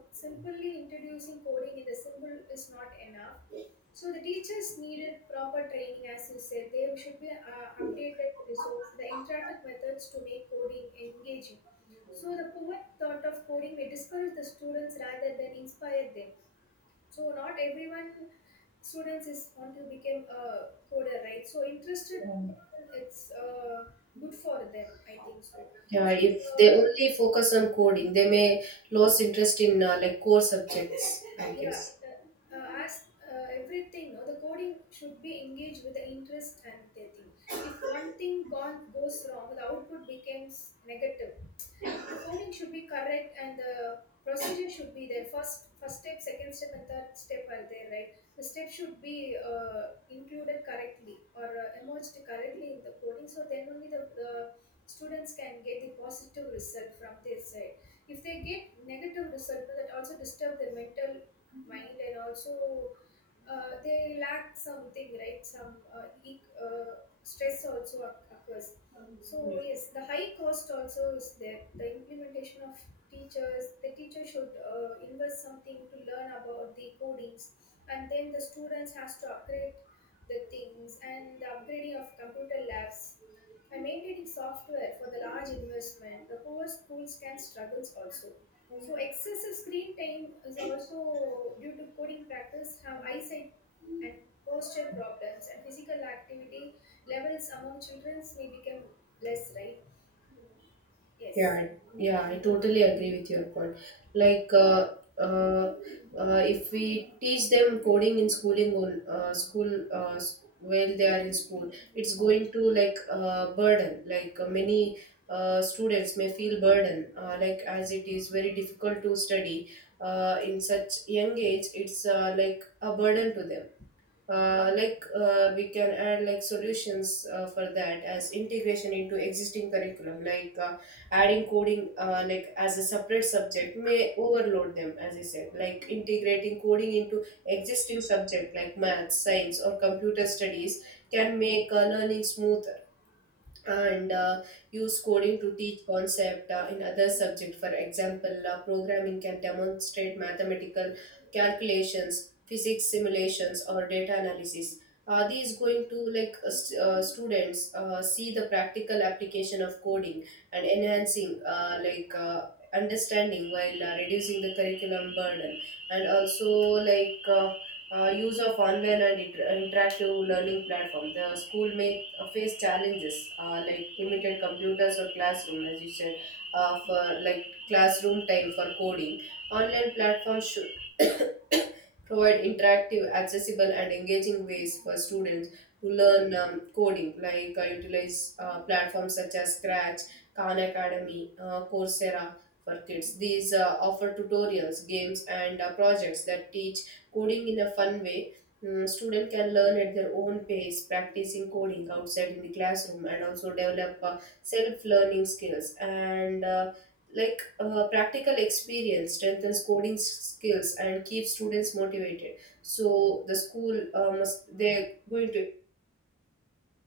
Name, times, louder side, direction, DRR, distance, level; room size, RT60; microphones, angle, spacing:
voice 1, 0.0-3.3 4.0-11.6 12.2-16.3 17.2-18.3 18.8-20.7 20.9-22.2 22.7-23.9 24.2-25.7 26.4-26.8 31.5-32.2 32.5-37.3 37.6-41.3 42.1-44.0 44.3-45.5 45.8-48.0 48.4-54.5 55.0-57.7 58.1-61.2 61.7-62.9 63.5-67.0 67.3-68.6 69.3-72.7 73.1-77.4 77.9-79.7 80.3-83.0 83.7-88.3 88.9-93.4 94.0-94.1 94.5-96.7 97.1-98.9 99.2-99.7 101.2-101.3 133.8-133.9 137.9-138.1 169.9-170.0, left 3 dB, 45° left, 0 dB, 1.3 m, -38 dB
voice 2, 9.1-9.5 12.1-12.2 22.2-22.5 25.2-25.6 25.9-31.8 32.6-32.8 37.5-38.0 41.8-42.3 44.4-44.5 61.5-61.8 69.1-69.2 69.4-69.5 83.7-83.8 88.7-88.9 90.6-90.7 93.8-94.0 101.4-104.9 105.2-110.3 110.6-122.5 122.8-123.6 124.3-142.7 143.6-152.2 152.5-154.7 155.1-162.5 162.7-167.5 167.9-177.4 177.7-180.7 181.0-192.3 192.7-198.2 198.6-206.7 207.1-207.3 207.6-215.4, right 3 dB, 40° right, -2 dB, 1.3 m, -28 dB
sound 1, 163.4-180.9, right 1 dB, 5° right, 0.4 m, -42 dB
4.4 x 3.0 x 3.8 m, 0.40 s
head